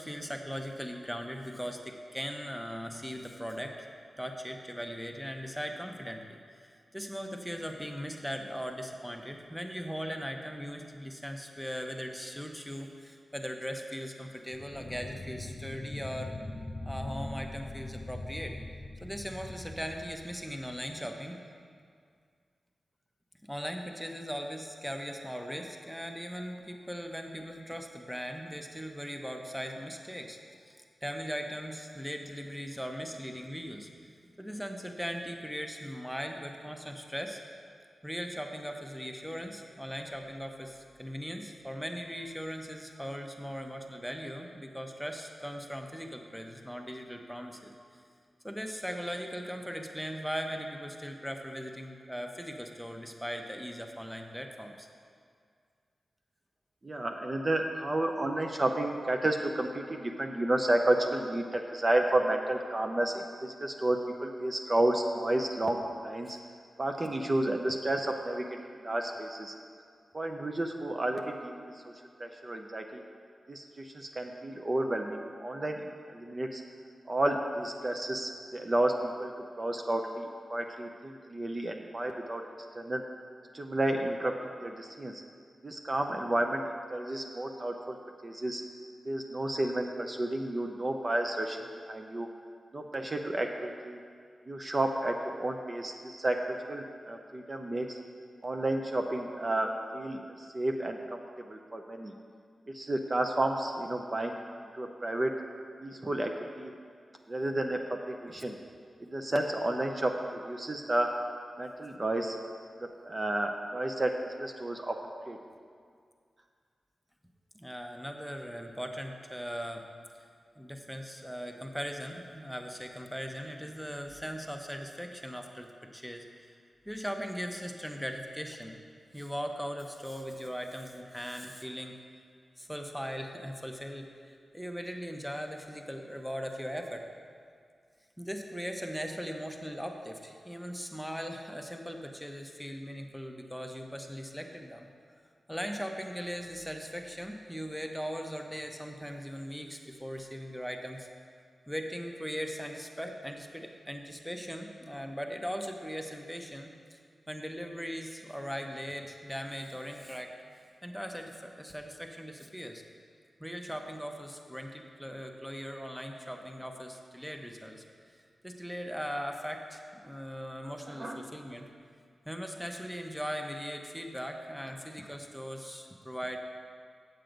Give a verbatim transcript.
feel psychologically grounded because they can uh, see the product, touch it, evaluate it, and decide confidently. This removes the fears of being misled or disappointed. When you hold an item, you instantly sense whe- whether it suits you, whether a dress feels comfortable, a gadget feels sturdy, or a home item feels appropriate. So, this emotional certainty is missing in online shopping. Online purchases always carry a small risk, and even people, when people trust the brand, they still worry about size mistakes, damaged items, late deliveries, or misleading reviews. So, this uncertainty creates mild but constant stress. Real shopping offers reassurance, online shopping offers convenience. For many, reassurances holds more emotional value because trust comes from physical presence, not digital promises. So, this psychological comfort explains why many people still prefer visiting a physical store despite the ease of online platforms. Yeah, another how online shopping caters to completely different, you know, psychological need, the desire for mental calmness. In physical store, people face crowds, noise, long lines, parking issues, and the stress of navigating large spaces. For individuals who already deal with social pressure or anxiety, these situations can feel overwhelming. Online eliminates all these stresses. They allows people to browse quietly, quietly, think clearly, and buy without external stimuli interrupting their decisions. This calm environment encourages more thoughtful purchases. There is no salesman persuading you, no buyers rushing behind you, no pressure to act quickly. You shop at your own pace. This psychological uh, freedom makes online shopping uh, feel safe and comfortable for many. It uh, transforms, you know, buying into a private, peaceful activity rather than a public mission. In the sense, online shopping reduces the mental noise, the uh, noise that physical stores often create. Uh, another important uh, difference, uh, comparison, I would say comparison, it is the sense of satisfaction after the purchase. Real shopping gives instant gratification. You walk out of store with your items in hand, feeling fulfilled and fulfilled. You immediately enjoy the physical reward of your effort. This creates a natural emotional uplift. Even small, uh, simple purchases feel meaningful because you personally selected them. Online shopping delays the satisfaction. You wait hours or days, sometimes even weeks before receiving your items. Waiting creates anticip- anticip- anticipation, and, but it also creates impatience. When deliveries arrive late, damaged, or incorrect, entire satisfa- satisfaction disappears. Real shopping offers guaranteed cl- uh, closure, online shopping offers delayed results. This delayed uh, affect uh, emotional fulfillment. Humans naturally enjoy immediate feedback, and physical stores provide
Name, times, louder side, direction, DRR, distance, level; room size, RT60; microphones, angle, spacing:
voice 1, 0.0-3.9 4.2-16.3 16.8-18.6 19.0-21.4 23.4-30.4 30.7-37.4 38.0-47.7 48.4-54.9 117.5-119.8 120.6-126.5 126.9-128.8 129.1-132.0 132.6-134.1 134.5-137.0 138.2-144.9 145.5-151.1 151.7-157.0 157.3-160.3 160.8-162.8 163.4-167.8 168.4-171.7 172.3-176.4, equal, ahead, 3 dB, 0.8 m, -39 dB
sound 1, 14.5-21.0, left 2 dB, 45° left, 0.5 m, -42 dB
voice 2, 56.8-66.4 66.8-69.5 70.1-73.0 73.5-76.6 77.1-83.0 83.5-85.2 85.6-86.6 86.9-88.0 88.2-88.6 89.0-92.3 92.7-94.0 94.5-98.0 98.4-100.2 100.5-102.1 102.7-104.4 104.7-105.3 105.8-106.7 107.3-108.6 109.0-111.1 111.6-112.4 112.8-115.0 115.3-115.4 170.9-171.2, right 1 dB, 35° right, 3 dB, 0.6 m, -31 dB
7.8 x 7.6 x 5.2 m, 2.1 s
wide cardioid pair, 75°, 0 cm